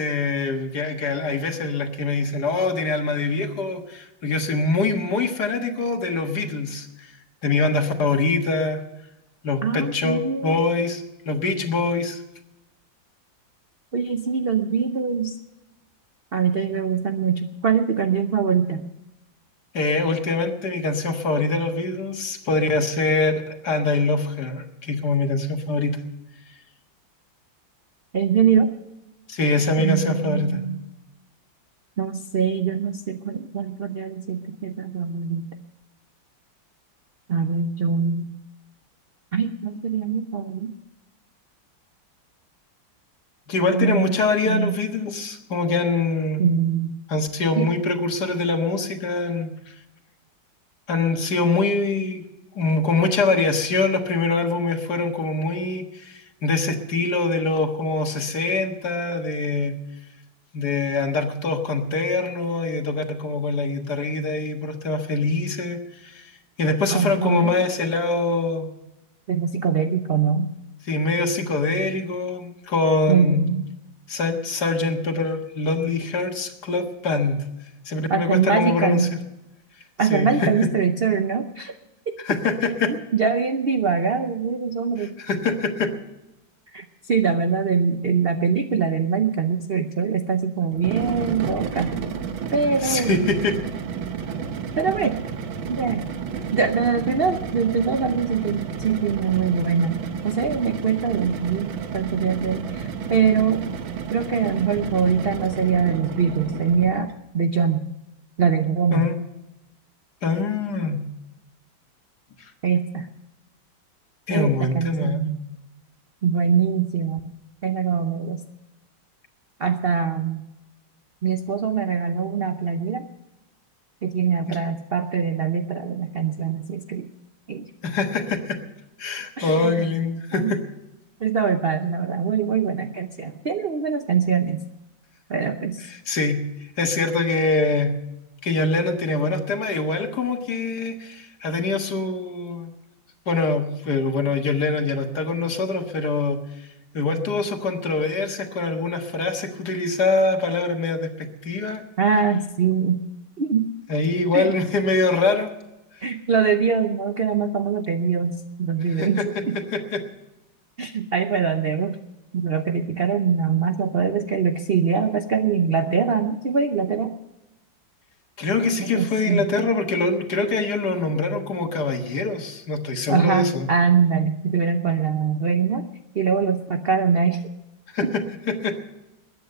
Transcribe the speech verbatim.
eh, que, que hay veces en las que me dicen, oh, tiene alma de viejo, porque yo soy muy, muy fanático de los Beatles, de mi banda favorita, los ah, Pet Shop Boys, los Beach Boys. Oye, sí, los Beatles. A mí también me gustan mucho. ¿Cuál es tu canción favorita? Eh, últimamente mi canción favorita de los Beatles podría ser And I Love Her, que es como mi canción favorita. ¿En serio? Sí, esa es mi canción favorita. No sé, yo no sé cuál, cuál podría decirte que es la favorita. A ver, yo... Ay, ¿cuál sería mi favorita? Que igual tienen mucha variedad los Beatles, como que han, Mm, han sido muy sí. precursores de la música, han, han sido muy, como con mucha variación. Los primeros álbumes fueron como muy de ese estilo de los como sesenta, de, de andar todos con ternos y de tocar como con la guitarrita y puros temas felices. Y después se fueron como más a ese lado, Es muy psicodélico, ¿no? sí, medio psicodélico, con Mm. Sa- sergeant Pepper Lonely Hearts Club Band. Siempre me Hasta en cuesta cómo Magical. pronunciar. Hasta en Sí. Magical Mystery Tour, ¿no? Ya bien divagado, esos hombres. Sí, la verdad, en, en la película del Magical Mystery Tour está así como bien loca. Pero, Sí. pero bueno, ya, ya, la- al final, del primer álbum sí, que- sí que es muy buena. O sea, me cuenta de lo que podría ser, pero creo que a lo mejor mi favorita no sería de los Beatles, sería de John, la de Woman, Ah, ah, esa, es un esa buen canción, tema. buenísima, esa como me gusta. Hasta mi esposo me regaló una playera que tiene atrás parte de la letra de la canción, así escrito. Y yo, Oh, qué lindo. está muy padre, la verdad, muy, muy buena canción. Tiene muy buenas canciones, pero pues, Sí, es cierto que, que John Lennon tiene buenos temas, igual como que ha tenido su... Bueno, pues, bueno, John Lennon ya no está con nosotros, pero igual tuvo sus controversias con algunas frases que utilizaba, palabras medio despectivas. ah, sí. Ahí igual es medio raro. Lo de Dios, ¿no? Que era más famoso que Dios, los Beatles. Ahí fue donde uf, lo criticaron nada más, la poder es que lo exiliaron, es casi de Inglaterra, ¿no? ¿Sí fue de Inglaterra? Creo que sí que fue de Sí. Inglaterra porque lo- creo que ellos lo nombraron como caballeros. No estoy seguro de Ajá, eso. ándale, estuvieron con la reina y luego los sacaron ahí.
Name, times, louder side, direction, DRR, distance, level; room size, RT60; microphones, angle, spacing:
voice 1, 0.0-7.1 7.4-8.9 9.4-12.2 19.7-26.0 29.3-30.6 43.5-46.5 47.1-49.7 50.9-52.2 52.6-59.8 60.5-66.3 66.6-68.7 70.9-73.4 74.1-77.4 77.9-79.2 80.1-80.5 82.2-82.9 85.0-85.9 92.8-93.6 108.9-109.2 110.2-111.0 112.4-112.5 114.3-115.3 124.5-124.6 127.8-128.6 129.0-130.6 135.9-137.9 138.4-142.7 143.3-146.7 146.9-151.8 153.9-155.5 159.0-160.0 168.4-173.7 177.9-178.8, left 3 dB, 55° left, 5 dB, 2.0 m, -24 dB
voice 2, 9.6-10.6 13.9-15.4 16.3-18.9 28.1-28.7 29.8-30.8 32.0-35.5 37.3-38.3 39.3-40.7 43.7-44.8 46.4-47.0 47.6-47.7 66.9-67.5 69.3-70.5 73.1-73.6 78.1-79.1 80.0-81.8 82.9-85.1 86.7-91.9 92.5-93.3 94.8-95.2 95.7-96.0 96.5-99.9 100.2-103.6 104.1-107.9 108.4-109.0 112.6-113.1 114.3-115.4 116.2-117.2 117.6-118.4 119.6-120.4 121.2-123.1 124.0-127.1 127.5-127.6 129.4-129.9 130.3-130.5 131.2-134.6 135.3-135.9 152.0-153.0 153.4-153.7 154.3-154.5 156.0-159.6 160.8-162.0 162.3-167.1 168.8-169.5 173.1-175.9 176.1-177.4 178.0-178.1, right 6 dB, 60° right, 7 dB, 0.6 m, -23 dB
sound 1, 90.7-107.2, right 6 dB, 85° right, 1.9 m, -31 dB
21.5 x 9.3 x 6.7 m, 0.95 s
omnidirectional pair, 2.1 m